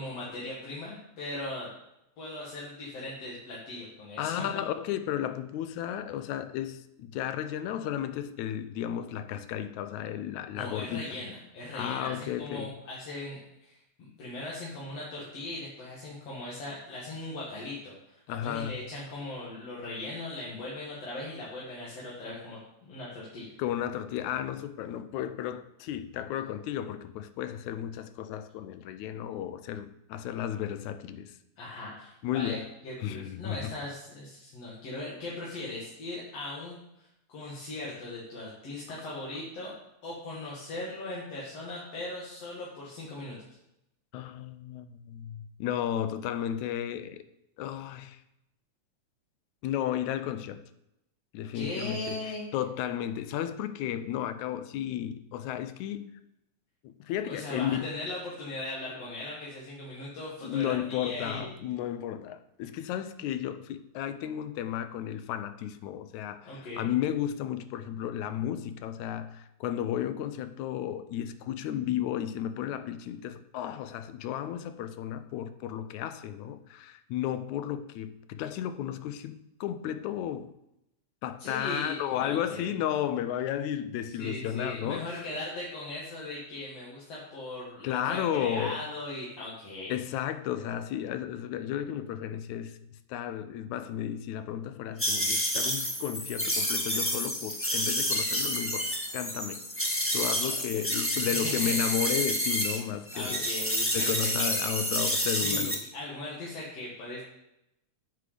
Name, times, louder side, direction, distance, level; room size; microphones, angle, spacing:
voice 1, 0.0-1.7 2.2-4.5 10.5-23.5 31.6-32.6 32.8-39.7 40.0-43.4 51.5-52.4 57.2-61.6 66.4-66.9 81.4-82.7 84.2-89.9 100.4-100.8 101.2-101.8 103.1-104.5 105.4-107.2, left 2 dB, 60° left, 2.9 m, -39 dB
voice 2, 4.2-11.2 11.7-12.7 18.3-18.8 23.6-31.4 32.2-32.6 33.0-33.7 44.1-47.2 47.6-48.2 49.6-50.6 51.3-56.2 56.8-57.9 60.4-80.5 81.2-85.3 87.8-88.8 89.9-92.8 93.1-99.6 100.1-103.5 103.9-105.8, left 10 dB, 85° left, 2.0 m, -33 dB
sound 1, 95.0-102.8 103.1-105.7, equal, 20° left, 0.3 m, -29 dB
9.1 x 7.7 x 5.1 m
omnidirectional pair, 3.3 m